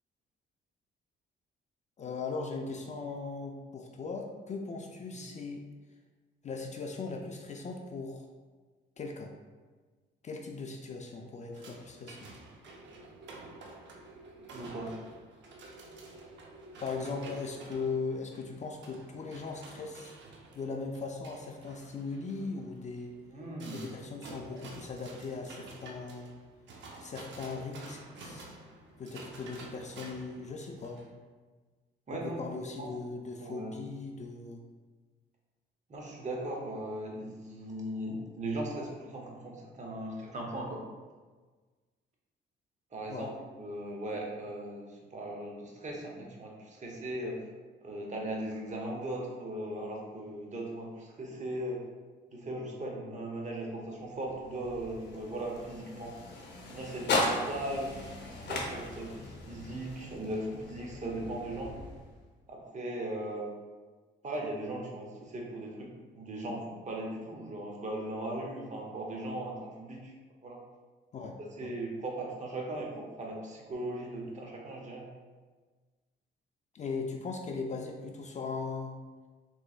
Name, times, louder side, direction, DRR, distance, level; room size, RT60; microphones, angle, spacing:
voice 1, 2.0-5.6 6.4-8.3 9.0-9.3 10.2-12.2 16.8-20.1 20.5-23.2 23.7-26.3 27.0-28.5 29.0-31.0 32.1-34.6 43.1-43.3 71.1-71.4 71.6-71.7 76.7-78.9, left 4 dB, 35° left, 2 dB, 0.4 m, -39 dB
sound 1, 11.5-31.1, right 2 dB, 65° right, 0.6 m, -50 dB
voice 2, 14.4-15.0 23.3-23.9 32.1-32.4 32.8-32.9 33.4-33.8 35.9-40.9 42.9-43.3 43.6-47.5 47.8-51.8 52.3-56.2 56.7-58.0 58.2-61.8 62.5-63.6 64.2-70.1 70.4-70.6 71.4-75.1, right 1 dB, 35° right, -1 dB, 0.8 m, -38 dB
sound 2, 54.1-62.3, left 2 dB, 60° left, 0.8 m, -37 dB
3.6 x 3.1 x 2.4 m, 1.4 s
cardioid pair, 90°, 20 cm